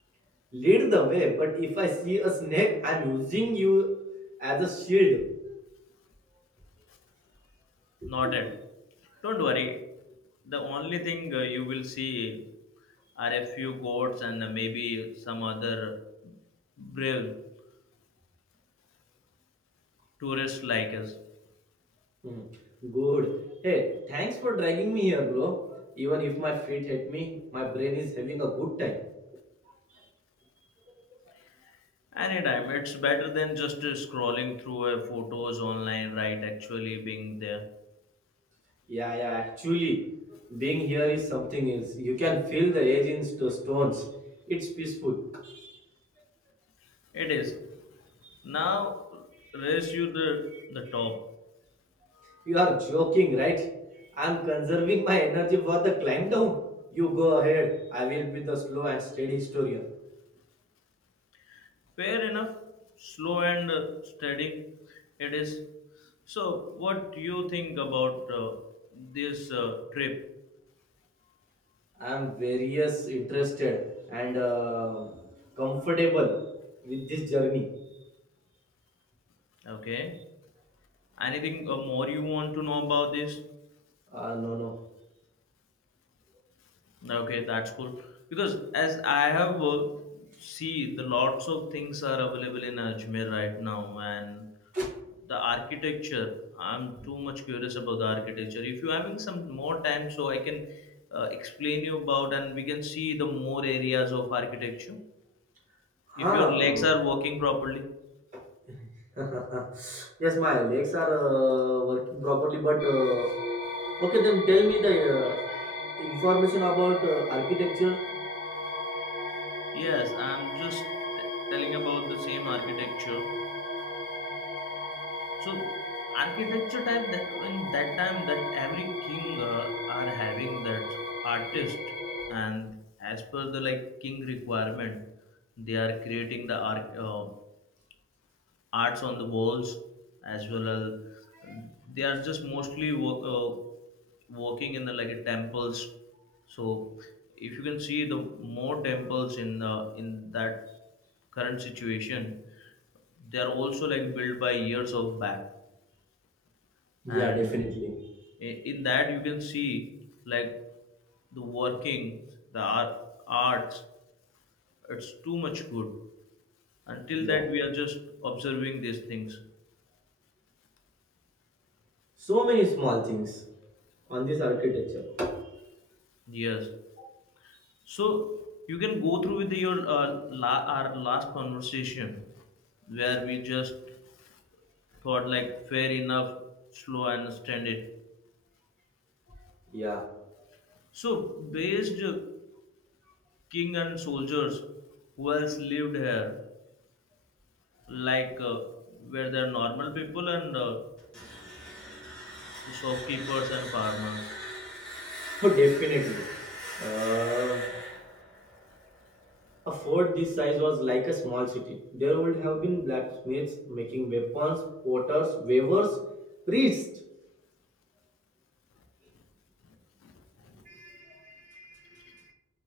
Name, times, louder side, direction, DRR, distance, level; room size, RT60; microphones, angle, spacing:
voice 1, 0.5-3.9 4.4-5.2 22.2-22.4 22.8-23.3 23.6-23.8 24.1-29.0 38.9-40.0 40.5-44.0 44.5-45.1 45.4-45.8 48.2-48.3 49.5-49.7 50.9-51.0 52.5-53.6 54.2-56.5 56.9-59.8 72.0-73.8 74.1-75.1 75.6-76.3 76.8-77.6 84.1-84.7 94.7-94.9 106.1-106.8 109.2-113.3 114.0-118.0 141.3-141.6 157.0-157.9 167.2-167.4 172.2-173.4 174.1-175.3 189.7-190.0 205.4-206.2 206.8-207.6 209.7-216.0 216.5-216.8 220.7-222.3, equal, 40° right, -3 dB, 0.9 m, -27 dB
voice 2, 8.1-8.5 9.2-9.9 10.5-12.4 13.2-16.3 16.8-17.3 20.2-21.2 32.1-37.7 47.1-47.6 48.4-49.2 49.5-51.2 52.2-52.3 61.5-61.6 62.0-62.6 63.0-64.6 65.2-65.6 66.3-68.6 68.9-70.2 79.6-80.1 81.2-83.4 87.0-94.5 95.3-100.6 101.1-105.0 106.2-107.8 119.7-120.9 121.2-121.3 121.5-123.3 125.4-125.7 126.1-130.8 131.2-131.8 132.3-132.7 133.0-135.0 135.6-137.3 138.7-139.8 140.2-141.0 141.4-143.6 144.3-145.9 146.5-147.1 147.4-150.6 151.4-152.3 152.6-152.7 153.2-155.4 157.1-157.5 158.4-159.9 160.3-160.6 161.3-162.2 162.5-163.8 164.8-165.9 166.9-169.4 176.3-176.7 177.9-178.4 178.7-182.2 182.9-183.7 185.0-186.3 186.7-187.8 190.9-192.2 193.5-194.7 195.2-196.4 197.9-198.7 199.0-200.8 202.6-204.3 220.0-220.1, left 4 dB, 85° left, 6 dB, 0.4 m, -31 dB
sound 1, 112.8-132.3, left 1 dB, 50° left, 0.7 m, -35 dB
sound 2, 201.0-209.8, equal, 5° left, 0.7 m, -41 dB
2.7 x 2.7 x 3.0 m, 0.91 s
head